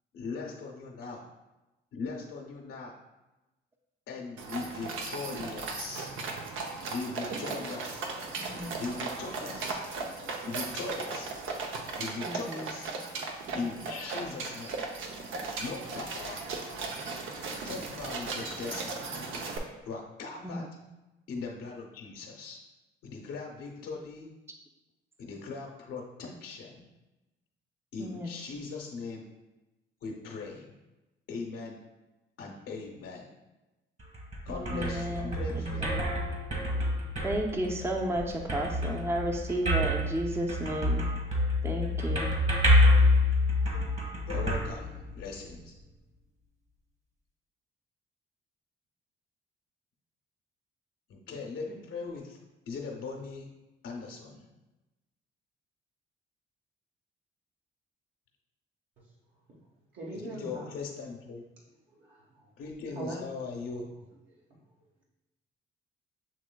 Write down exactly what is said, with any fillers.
Lest on you now. Lest on you now. And be victorious. Be victorious. Be victorious. Be victorious. Be victorious. In Jesus' name. No power. No power is destiny. You are covered in the blood of Jesus. We declare victory. We declare protection. In yes. Jesus' name we pray. Amen and amen. God bless you. Pray with me. Thank you so much, Apostle. I receive that in Jesus' name. Thank you. You're welcome. Blessings. Okay, let me pray with, is it a Bonnie Anderson? Good evening. Is it your first time playing? Greetings, Hello? How are you?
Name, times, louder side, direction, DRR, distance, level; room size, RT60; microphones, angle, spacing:
voice 1, 0.1-1.2 1.9-2.9 4.1-6.1 6.9-8.1 8.8-9.8 10.4-11.3 12.0-12.9 13.5-14.8 15.6-16.4 17.6-19.2 19.8-20.7 21.3-22.6 23.0-24.3 25.2-26.8 27.9-29.3 30.0-30.7 31.3-31.8 32.4-33.3 34.4-35.9 44.3-45.7 51.1-52.4 52.7-53.5 53.8-54.5 60.1-61.4 62.6-63.8, left 4 dB, 80° left, -1 dB, 0.8 m, -39 dB
sound 1, 4.4-19.6, right 3 dB, 85° right, 0.7 m, -37 dB
voice 2, 8.4-8.7 12.3-12.7 13.6-13.7 20.4-20.7 28.0-28.3 34.5-36.1 37.2-41.1 41.6-42.3, right 1 dB, 10° right, 2 dB, 0.5 m, -33 dB
sound 2, 34.0-45.5, left 1 dB, 35° right, 1.2 m, -27 dB
voice 3, 59.9-60.7 62.0-62.5 62.9-63.3, right 1 dB, 65° right, -5 dB, 1.2 m, -40 dB
7.3 x 3.0 x 2.2 m, 1.0 s
cardioid pair, 90°, 20 cm